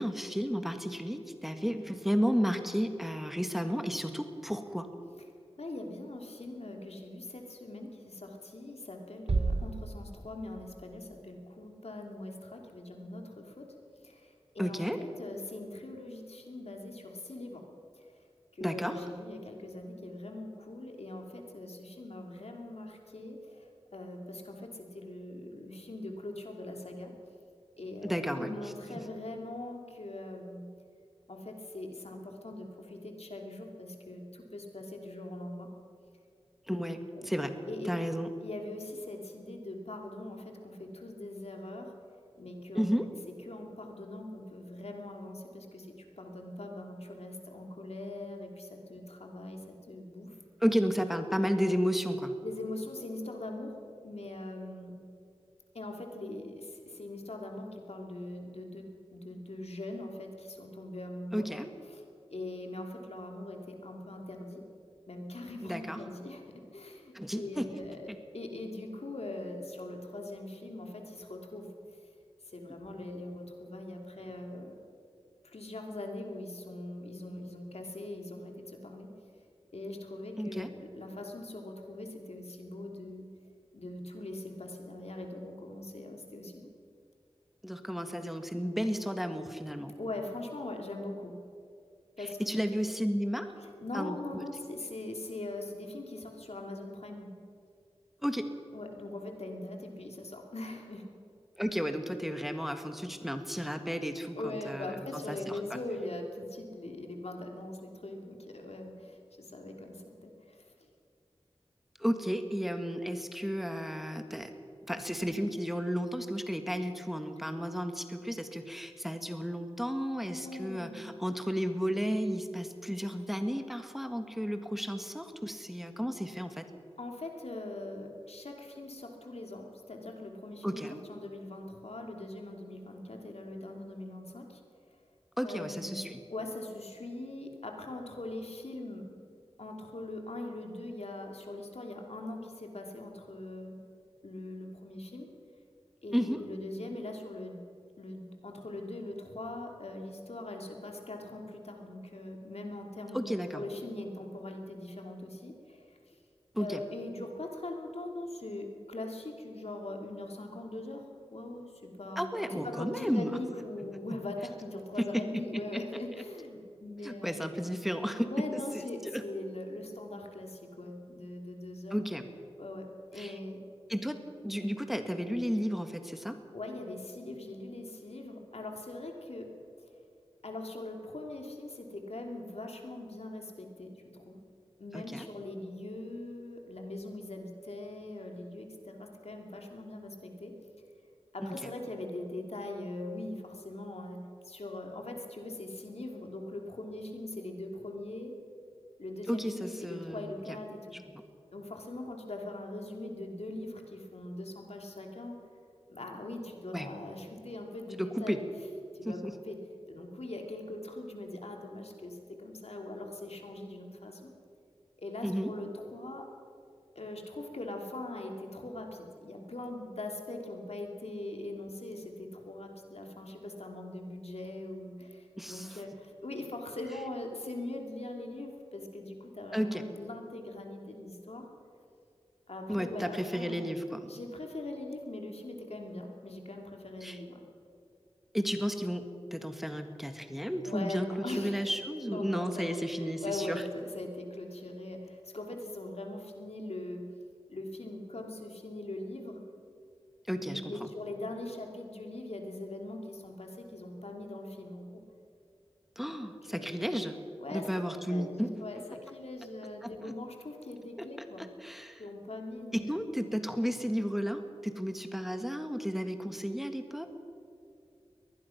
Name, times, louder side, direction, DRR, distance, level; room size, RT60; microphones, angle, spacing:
voice 1, 0.0-4.9 14.6-15.0 18.6-19.0 28.0-28.5 36.7-37.0 37.2-37.6 37.9-38.3 42.7-43.1 50.6-52.3 61.3-61.7 65.6-66.0 67.1-67.9 80.4-80.7 87.6-90.0 92.2-93.5 93.9-94.4 98.2-98.5 101.6-105.6 112.0-114.5 114.9-126.6 130.6-131.0 135.4-136.2 146.1-146.4 153.1-153.6 156.5-156.8 162.2-163.3 165.0-165.2 165.5-165.8 167.0-169.2 171.9-172.2 173.2-173.3 173.9-176.4 184.9-185.3 191.4-191.7 199.3-200.3 206.7-206.9 208.0-208.4 209.0-209.3 215.2-215.5 225.4-225.8 229.5-230.0 232.7-234.1 237.0-237.2 238.3-243.6 250.3-250.7 256.0-257.2 257.5-258.6 259.8-260.1 261.4-262.0 262.7-267.1, equal, ahead, 6 dB, 1.7 m, -33 dB
voice 2, 5.6-13.7 14.0-17.6 18.0-18.1 18.5-27.1 27.8-30.6 31.3-35.7 37.1-37.3 37.7-37.9 38.4-41.9 42.3-42.9 43.5-50.4 52.4-53.8 54.0-55.0 55.7-61.5 61.9-62.0 62.3-64.6 65.1-66.4 66.7-68.1 68.3-71.7 72.5-74.8 75.4-79.1 79.7-83.3 83.7-86.7 90.0-91.3 92.2-92.5 93.6-97.3 98.7-101.1 104.4-110.9 120.2-121.2 127.0-134.6 135.4-136.0 136.3-139.0 139.6-143.8 144.2-145.3 146.0-147.6 148.0-156.2 156.6-167.4 168.2-172.2 172.6-173.6 176.5-179.5 179.8-179.9 180.4-184.4 184.8-190.5 191.3-194.2 194.4-198.3 199.0-200.8 201.5-205.4 205.9-208.4 208.9-209.6 209.9-214.3 215.0-216.3 216.9-231.5 232.5-233.7 234.1-237.4 240.6-241.7 242.0-247.0 247.5-249.4 250.3-255.0 256.2-256.7 257.4-257.7 258.1-261.4 262.0-262.9 263.1-263.3, left 2 dB, 75° left, 2 dB, 2.8 m, -41 dB
sound 1, 9.3-11.2, right 3 dB, 70° right, 1.0 m, -33 dB
22.5 x 20.0 x 5.9 m, 2.3 s
wide cardioid pair, 45°, 11 cm